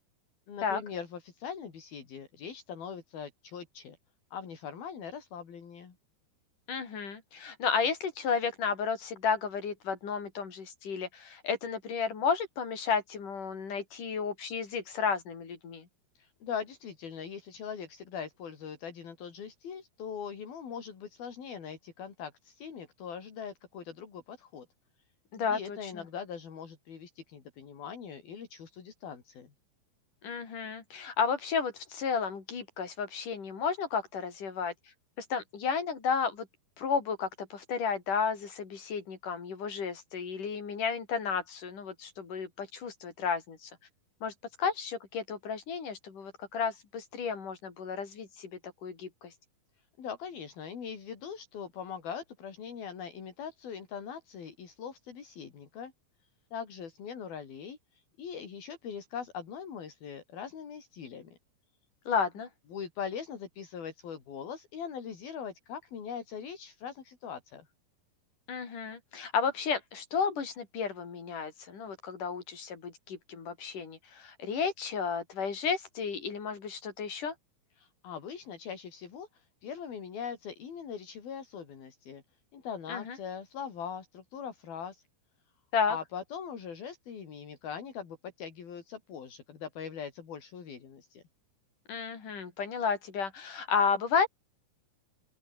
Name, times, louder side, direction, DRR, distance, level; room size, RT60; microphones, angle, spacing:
voice 1, 0.5-4.0 4.3-6.0 16.2-24.7 25.4-29.5 50.0-55.9 56.5-61.4 62.7-67.7 77.8-82.2 82.5-85.0 85.9-91.2, left 7 dB, 70° left, 5.7 m, -41 dB
voice 2, 6.7-15.9 25.3-26.0 30.2-34.7 35.2-36.5 36.8-43.7 44.2-49.3 62.1-62.5 68.5-77.3 82.9-83.2 85.7-86.0 91.9-94.3, left 6 dB, 55° left, 5.5 m, -32 dB
open air
omnidirectional pair, 4.4 m